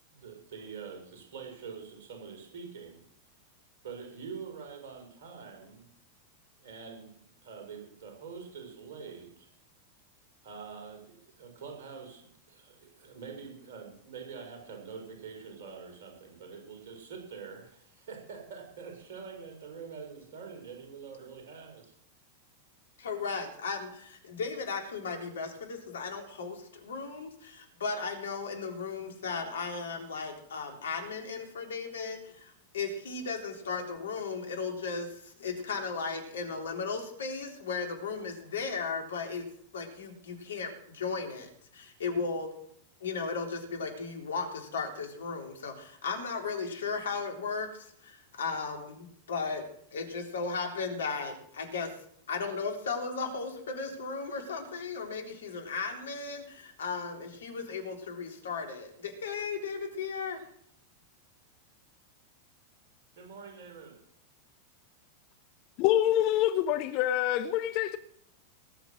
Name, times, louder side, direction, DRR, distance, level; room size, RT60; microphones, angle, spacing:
voice 1, 0.1-3.0 3.8-5.8 6.6-7.1 7.4-9.5 10.4-21.9 63.2-64.0, right 6 dB, 55° right, 2 dB, 4.7 m, -45 dB
voice 2, 23.0-39.5 39.7-42.5 43.0-49.6 49.9-51.9 52.3-60.4, left 4 dB, 65° left, 3 dB, 3.6 m, -36 dB
voice 3, 65.8-68.0, left 12 dB, 45° left, 13 dB, 0.7 m, -26 dB
18.5 x 8.0 x 6.4 m, 0.65 s
figure-of-eight pair, 90°, 0 cm